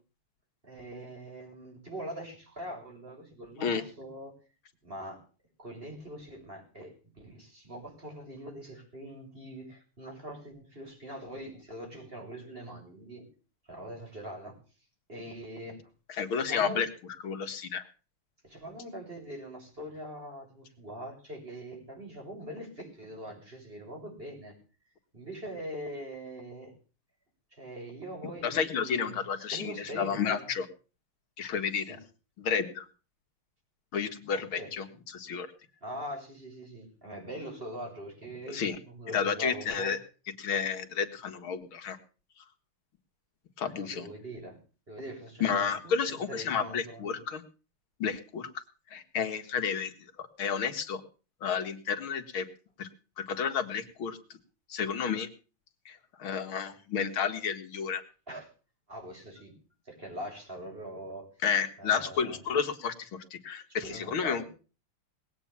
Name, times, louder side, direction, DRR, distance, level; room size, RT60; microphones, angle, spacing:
voice 1, 0.6-4.4 4.8-5.2 5.6-13.3 13.7-14.6 15.1-15.8 16.4-16.9 18.4-24.6 25.1-26.8 27.5-30.5 31.9-32.0 34.3-34.7 35.8-40.0 43.7-44.6 44.9-47.2 58.3-58.5 58.9-59.6 59.9-61.3 61.8-62.4 63.7-64.5, right 1 dB, 25° right, 1 dB, 7.1 m, -42 dB
voice 2, 16.2-16.9 17.2-17.8 28.4-30.7 31.4-32.0 32.4-32.8 33.9-35.5 38.5-38.8 39.1-40.0 40.4-42.0 43.6-44.1 45.4-47.4 48.0-48.5 48.9-49.9 50.2-51.0 51.4-52.5 52.8-52.9 53.2-54.2 54.7-55.3 55.9-58.0 61.4-64.4, left 6 dB, 75° left, 8 dB, 2.6 m, -31 dB
20.0 x 8.6 x 7.1 m, 0.38 s
omnidirectional pair, 2.3 m